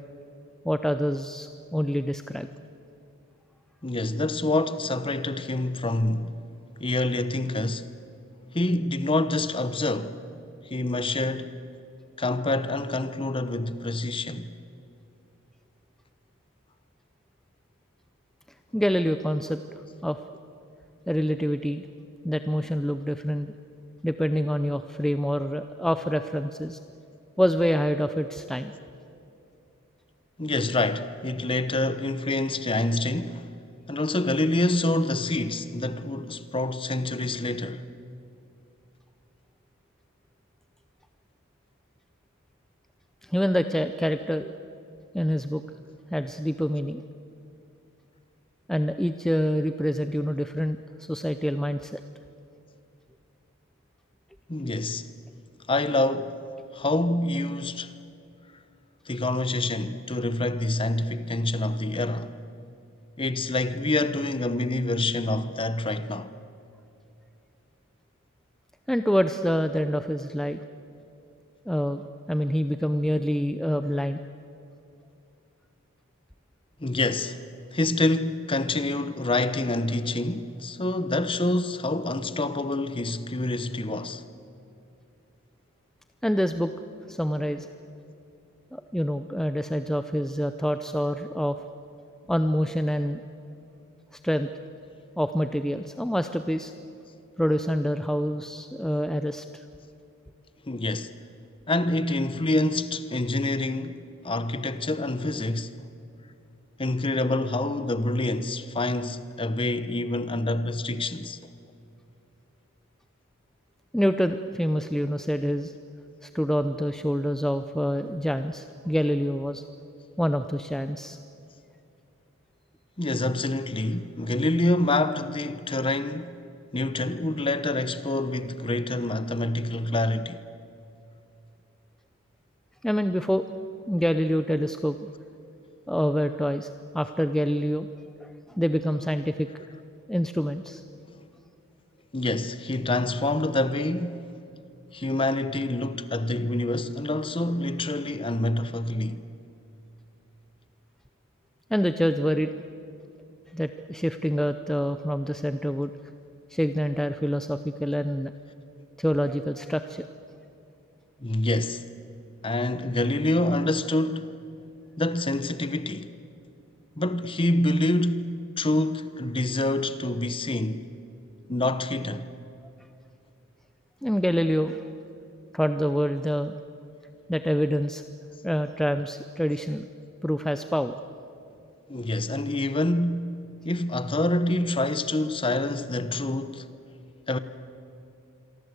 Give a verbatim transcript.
what others only describe. Yes, that's what separated him from earlier thinkers. He did not just observe, he measured, compared, and concluded with precision. Galileo concept of relativity, that motion looked different depending on your frame or of references, was way ahead of its time. Yes, right. It later influenced Einstein, and also Galileo sowed the seeds that would sprout centuries later. Even the cha- character in his book has deeper meaning, and each uh, represent you know different societal mindset. Yes, I love how he used the conversation to reflect the scientific tension of the era. It's like we are doing a mini version of that right now. And towards uh, the end of his life, uh, I mean, he became nearly uh, blind. Yes, he still continued writing and teaching, so that shows how unstoppable his curiosity was. And this book summarized, uh, you know, uh, decides of his uh, thoughts or of on motion and strength of materials. A masterpiece produced under house uh, arrest. Yes, and it influenced engineering, architecture, and physics. Incredible how the brilliance finds a way even under restrictions. Newton famously, you know, said his stood on the shoulders of uh, giants. Galileo was one of those giants. Yes, absolutely. Galileo mapped the terrain Newton would later explore with greater mathematical clarity. I mean, before Galileo telescope uh, were toys. After Galileo, they become scientific instruments. Yes, he transformed the way humanity looked at the universe and also literally and metaphorically. And the church worried that shifting Earth uh, from the center would shake the entire philosophical and theological structure. Yes, and Galileo understood that sensitivity, but he believed truth deserved to be seen, not hidden. And Galileo taught the world the, that evidence uh, trumps tradition, proof has power. Yes, and even if authority tries to silence the truth,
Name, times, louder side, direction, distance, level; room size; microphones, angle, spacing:
voice 1, 0.6-2.5 18.7-19.6 20.0-20.2 21.1-21.9 22.2-23.5 24.0-26.8 27.4-28.7 43.2-44.6 45.1-45.6 46.1-47.0 48.7-52.0 68.9-70.6 71.7-72.0 72.3-74.2 86.2-86.7 87.1-87.7 88.7-91.6 92.3-93.2 94.1-94.5 95.2-96.7 97.4-99.6 113.9-115.7 116.2-119.6 120.2-121.2 132.8-133.5 133.9-135.0 135.9-136.7 136.9-137.9 138.2-139.5 140.1-140.8 151.7-152.5 153.5-155.9 156.5-158.3 159.0-160.1 174.0-174.9 175.5-176.6 177.3-178.0 178.4-179.9 180.2-180.9, equal, ahead, 0.5 m, -26 dB
voice 2, 3.8-6.4 6.8-7.9 8.5-10.2 10.7-11.5 12.2-14.5 30.4-33.5 33.9-37.8 54.5-55.1 55.7-56.4 56.7-57.9 59.1-62.3 63.2-66.3 76.8-77.4 77.7-84.2 100.7-101.1 101.7-105.7 106.8-111.4 123.0-126.4 126.7-130.4 142.1-144.3 144.9-149.2 161.2-161.8 162.4-164.4 165.0-166.1 167.0-170.9 171.5-172.3 181.9-183.3 183.6-186.7 187.3-187.4, left 2 dB, 25° left, 0.9 m, -27 dB
27.0 x 23.5 x 8.1 m
head